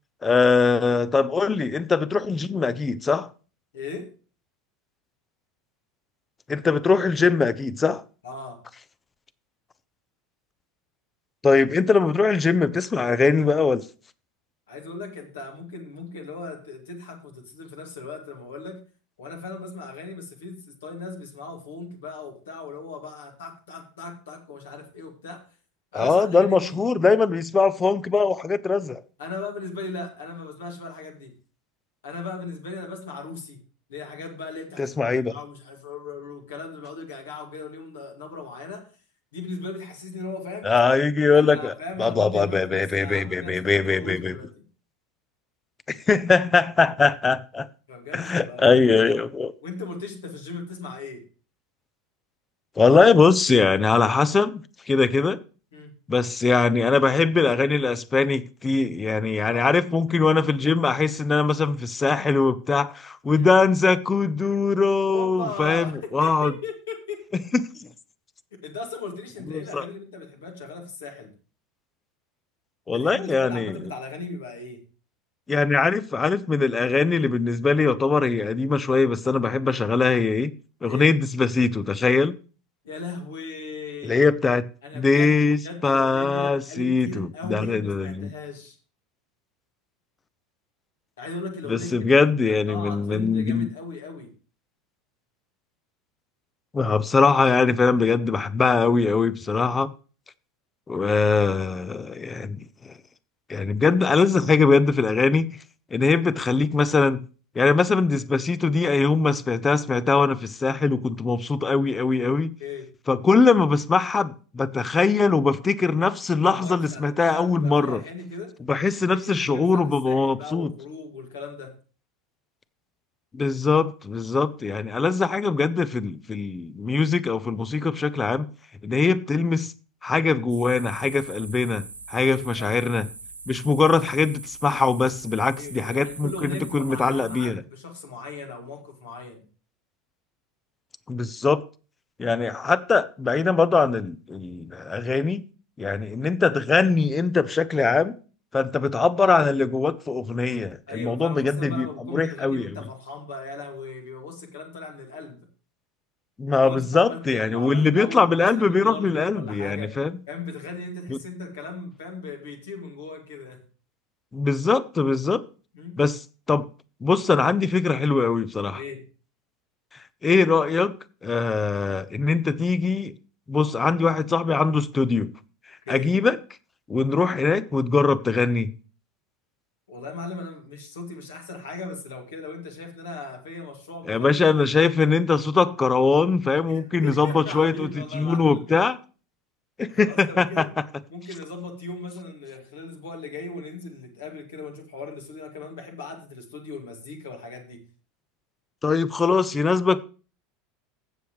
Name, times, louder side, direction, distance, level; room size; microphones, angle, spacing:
voice 1, 0.2-3.3 6.5-8.0 11.4-13.8 25.9-29.0 34.8-35.3 40.6-41.7 42.0-44.3 45.9-47.7 48.1-49.5 52.8-55.4 56.1-66.5 67.5-67.7 69.5-69.8 72.9-73.7 75.5-80.5 80.8-82.4 84.0-84.7 84.9-88.3 91.7-93.7 96.7-99.9 100.9-102.6 103.5-105.6 105.9-107.2 107.6-112.6 113.1-118.0 118.7-120.7 123.4-128.5 128.8-129.7 130.0-133.1 133.5-137.6 141.1-141.6 142.2-145.4 145.8-148.1 148.5-151.9 152.1-152.7 156.4-160.1 164.3-165.4 166.0-166.2 166.5-166.7 167.0-168.8 170.2-171.0 171.2-173.1 173.5-175.3 175.9-176.4 176.9-178.7 184.1-189.0 189.8-190.7 198.8-200.0, left 4 dB, 20° left, 0.6 m, -21 dB
voice 2, 3.7-4.1 8.2-8.6 14.7-18.8 19.2-25.5 25.9-26.8 29.2-31.3 32.0-33.6 33.9-38.9 39.3-40.7 41.3-44.7 47.9-49.2 49.6-51.3 55.7-55.9 59.5-59.7 63.3-63.5 65.1-67.3 68.6-71.3 72.9-74.8 80.8-81.1 82.8-84.3 84.8-88.8 91.2-92.1 92.5-94.3 112.6-112.9 116.4-118.6 119.1-121.8 132.2-132.8 135.5-139.5 150.9-155.5 156.6-159.9 160.3-163.6 165.7-166.0 168.7-169.1 175.8-176.1 179.9-184.4 186.7-188.8 189.9-190.7 191.1-197.8, left 4 dB, 65° left, 2.2 m, -37 dB
sound 1, 130.5-137.5, right 3 dB, 85° right, 0.9 m, -41 dB
15.5 x 7.0 x 3.2 m
figure-of-eight pair, 80°, 0 cm